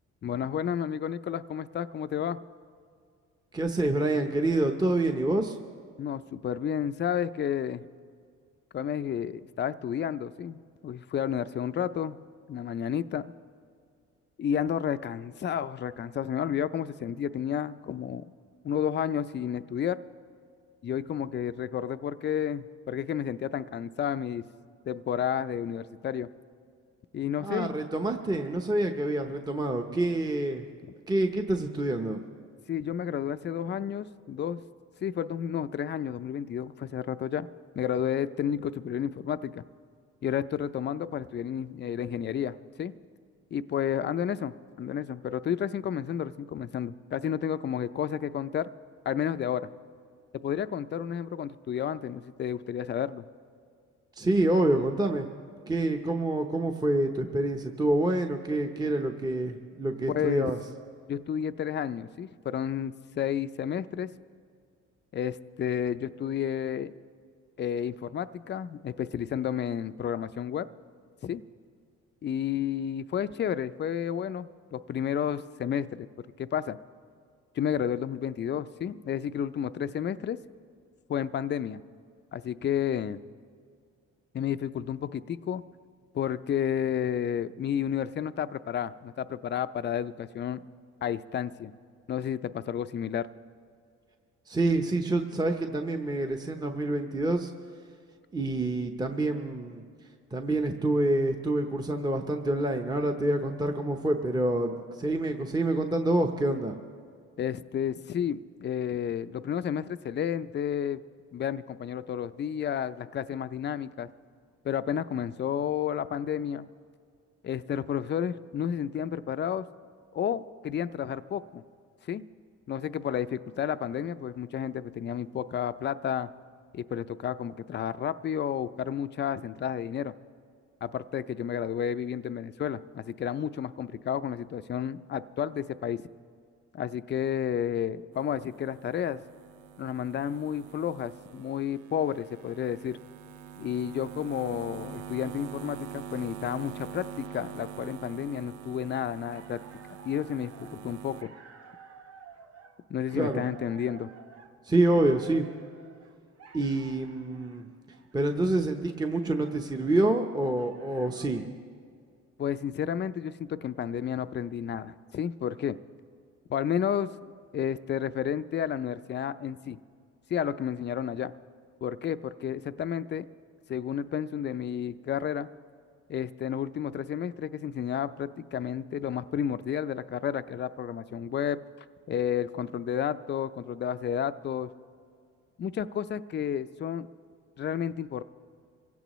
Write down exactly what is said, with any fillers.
Buenas, buenas, mi amigo Nicolás, ¿cómo estás? ¿Cómo te va? ¿Qué haces, Brian, querido? ¿Todo bien? ¿Y vos? No, súper bien. Sabes que, que hoy me- que estaba estudiando, ¿sí? Hoy fui a la universidad un rato, en la mañanita, y ando recansado, recansado. Se me había olvidado cómo se sentía. Tenía como uno o dos años sin estudiar, y hoy como que recordé por qué, por qué es que me sentía tan cansado en mis temporadas de universitario. Y no Ah, sé, ¿retomaste? No sabía que habías retomado. ¿Qué, qué, qué estás estudiando? sí, yo me gradué hace dos años, dos, sí, fue dos, no, tres años, dos mil veintidós, fue hace rato ya. Me gradué de técnico superior en informática y ahora estoy retomando para estudiar in- eh, la ingeniería, ¿sí? Y pues ando en eso, ando en eso, pero estoy recién comenzando, recién comenzando. Casi no tengo como que cosas que contar, al menos de ahora. Te podría contar un ejemplo cuando estudiaba antes, no sé si te gustaría saberlo. Sí, obvio, contame. ¿Qué, cómo, cómo fue tu experiencia? ¿Estuvo bueno? ¿Qué, qué era lo que, lo que Pues estudiabas? yo estudié tres años, ¿sí? Fueron seis semestres. Este, yo estudié eh, informática, especializándome en programación web, ¿sí? Y fue chévere, fue bueno los primeros semestres, porque ¿qué pasa? Yo me gradué en dos mil veintidós, ¿sí? Es decir, que los últimos tres semestres fue en pandemia, así que se me dificultó un poquitico porque mi universidad no estaba preparada, no estaba preparada para dar educación a distancia. No sé si te pasó algo similar. Sí, sí, yo sabés que también me egresé en dos mil veintidós y también, también estuve, estuve cursando bastante online. Ahora te voy a contar cómo fue, pero seguime, seguime contando vos, ¿qué onda? Este, sí, eh, los primeros semestres excelente, ver a mis compañeros todos los días, las clases más dinámicas, pero apenas comenzó la pandemia, este, los profesores no se sentían preparados o querían trabajar poco, ¿sí? No sé, que por la dificultad de la pandemia, pues mucha gente pues, tenía muy poca plata y pues les tocaba como que trabajar rápido o buscar muchas entradas de dinero. Aparte de que yo me gradué viviendo en Venezuela, así que era mucho más complicado con la situación actual de ese país. Así que vamos a decir que las tareas nos las mandaban muy flojas, muy pobres, se podría decir. Y yo como estudiante de informática, pues necesitaba mucha práctica, la cual en pandemia no tuve nada, nada de práctica. Y eso se me dificultó un poco. No sé si me estás Claro. entendiendo. Sí, obvio, sí. Y, mm, pero entonces sentís que mucho no te sirvió o, o sí. Pues sinceramente yo siento que en pandemia no aprendí nada, ¿sí? ¿Por qué? O al menos este, referente a la universidad en sí, sí, a lo que me enseñaron allá. ¿Por qué? Porque exactamente, según el pensum de mi carrera, este, en los últimos tres semestres que se enseñaba prácticamente lo más primordial de la carrera, que era la programación web, eh, el control de datos, control de base de datos, muchas cosas que son realmente importantes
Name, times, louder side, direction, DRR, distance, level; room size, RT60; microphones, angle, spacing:
voice 1, 0.2-2.4 6.0-7.9 8.7-12.2 12.5-13.3 14.4-18.2 18.6-20.0 20.8-24.4 24.9-26.3 27.1-27.7 32.7-34.6 35.0-37.5 37.8-39.6 40.2-42.9 43.5-48.7 49.1-49.7 50.3-53.2 60.1-60.5 61.1-64.1 65.1-66.9 67.6-70.7 71.2-71.4 72.2-76.1 76.4-76.8 77.5-80.4 81.1-81.8 82.3-83.2 84.3-85.6 86.1-90.6 91.0-91.7 92.1-93.3 107.4-111.0 111.3-114.1 114.6-116.7 117.4-119.7 120.1-121.6 122.0-122.2 122.7-126.3 126.7-130.1 130.8-136.0 136.7-139.2 139.8-143.0 143.6-149.6 150.1-151.3 152.9-154.1 162.4-165.8 166.5-167.1 167.5-169.8 170.3-171.3 171.8-173.3 173.7-175.5 176.1-181.6 182.1-184.7 185.6-187.1 187.6-188.2, left 9 dB, 35° left, 13 dB, 0.5 m, -31 dB
voice 2, 3.5-5.6 27.4-30.7 31.1-32.2 54.1-55.3 55.7-60.6 94.5-97.5 98.3-99.8 100.3-106.8 153.1-153.4 154.6-155.5 156.5-157.7 158.1-161.5, right 2 dB, 15° right, 4 dB, 0.8 m, -27 dB
sound 1, 138.1-151.2, right 8 dB, 80° right, 0.6 m, -44 dB
Dogs Howling Barking, 149.1-161.5, right 5 dB, 55° right, 1.2 m, -53 dB
25.0 x 16.5 x 3.1 m, 2.2 s
cardioid pair, 90°, 30 cm